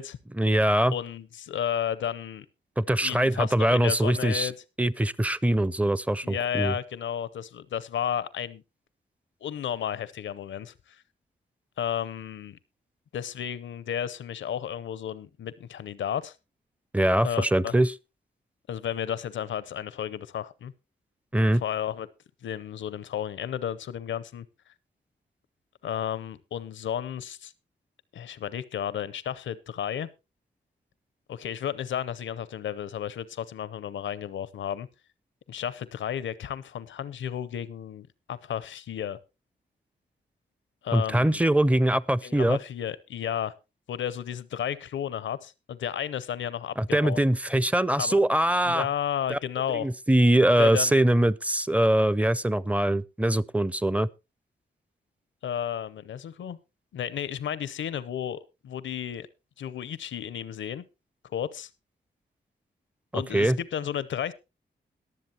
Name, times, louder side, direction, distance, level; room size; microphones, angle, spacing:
voice 1, 0.4-0.9 2.8-4.5 4.8-6.7 16.9-17.9 21.3-21.6 40.9-42.6 46.8-48.9 49.3-49.4 49.7-54.1 63.1-63.6, right 1 dB, 5° right, 0.5 m, -23 dB
voice 2, 0.9-2.5 3.0-4.5 6.2-8.6 9.4-11.0 11.8-12.6 13.1-16.3 17.2-17.7 18.7-20.7 21.4-22.1 22.4-24.5 25.8-27.5 28.1-30.1 31.3-34.9 35.5-39.2 40.8-41.4 42.2-43.5 43.9-47.3 48.0-48.2 48.6-49.9 50.6-51.0 55.4-56.6 56.9-59.3 59.6-60.8 61.2-61.7 63.1-64.3, left 9 dB, 85° left, 0.7 m, -33 dB
22.0 x 7.4 x 2.9 m
cardioid pair, 60°, 19 cm